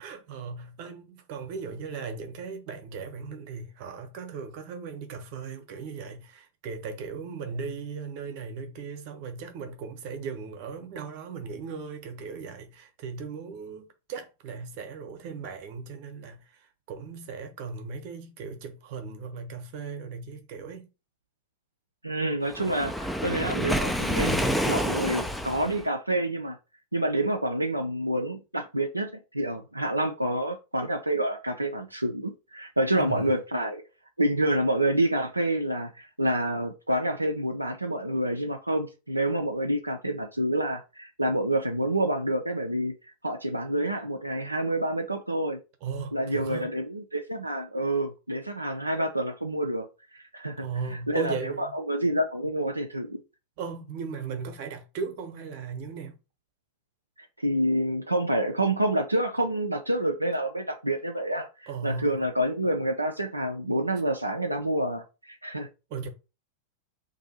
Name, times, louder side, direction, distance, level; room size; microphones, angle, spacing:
voice 1, 0.0-20.9 33.0-33.3 45.8-46.7 50.6-51.8 53.6-56.1 61.7-62.2 65.9-66.1, right 5 dB, 45° right, 0.9 m, -37 dB
voice 2, 22.0-26.6 26.9-33.8 34.2-42.9 43.2-45.6 46.1-49.9 50.1-50.7 50.9-53.2 57.4-65.7, right 1 dB, 85° right, 0.4 m, -28 dB
Waves surf, 22.5-25.8, equal, ahead, 0.4 m, -28 dB
2.7 x 2.6 x 4.1 m
figure-of-eight pair, 90°, 0 cm